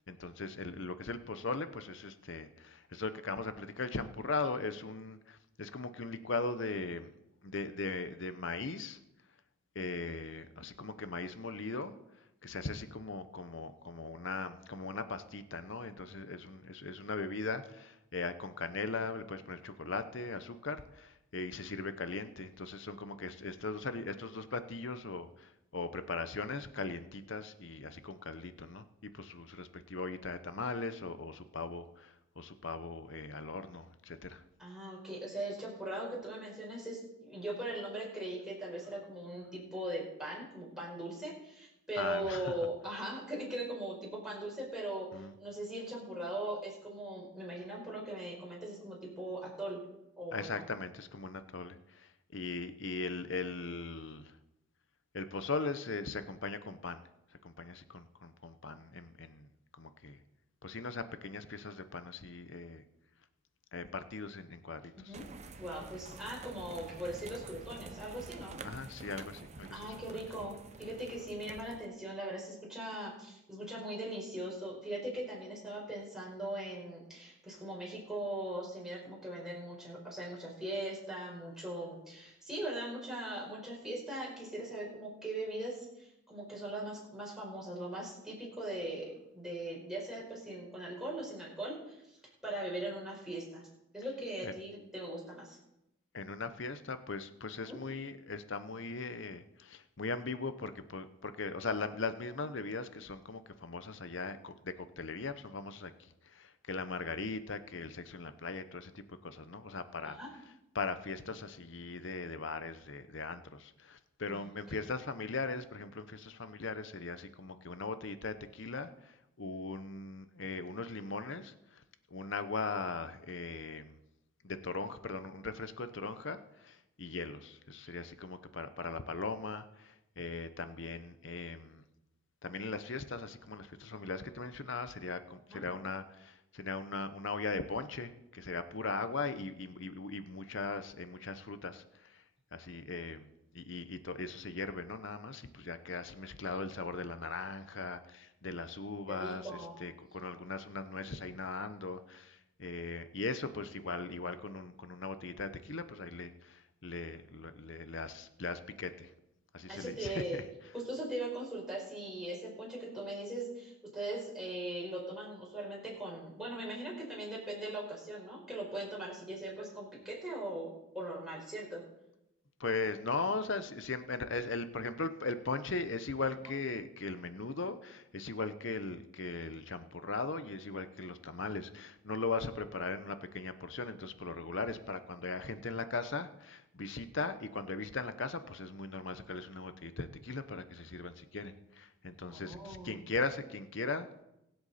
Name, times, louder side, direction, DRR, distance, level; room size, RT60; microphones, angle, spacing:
voice 1, 0.1-7.1 7.4-9.0 9.7-11.9 12.4-34.4 42.0-42.5 45.1-45.3 50.3-54.3 55.1-57.0 57.4-59.5 59.8-60.2 60.6-62.8 63.7-65.2 68.6-70.2 94.4-94.5 96.1-105.9 106.3-110.2 110.7-121.8 122.1-124.0 124.4-131.8 132.4-142.2 142.5-143.3 143.5-159.1 159.5-160.4 172.6-194.2, left 3 dB, 60° left, 11 dB, 0.8 m, -39 dB
voice 2, 34.6-45.1 45.4-49.8 50.2-50.5 64.9-65.2 65.6-68.5 69.7-92.0 92.4-93.6 93.9-95.6 97.6-97.8 110.2-110.3 114.3-114.4 135.5-135.6 149.2-149.7 159.7-160.4 160.7-171.8 192.3-193.0, right 1 dB, ahead, -5 dB, 4.7 m, -40 dB
sound 1, 65.1-71.9, right 3 dB, 30° right, 0.7 m, -49 dB
23.0 x 7.9 x 4.2 m, 0.87 s
head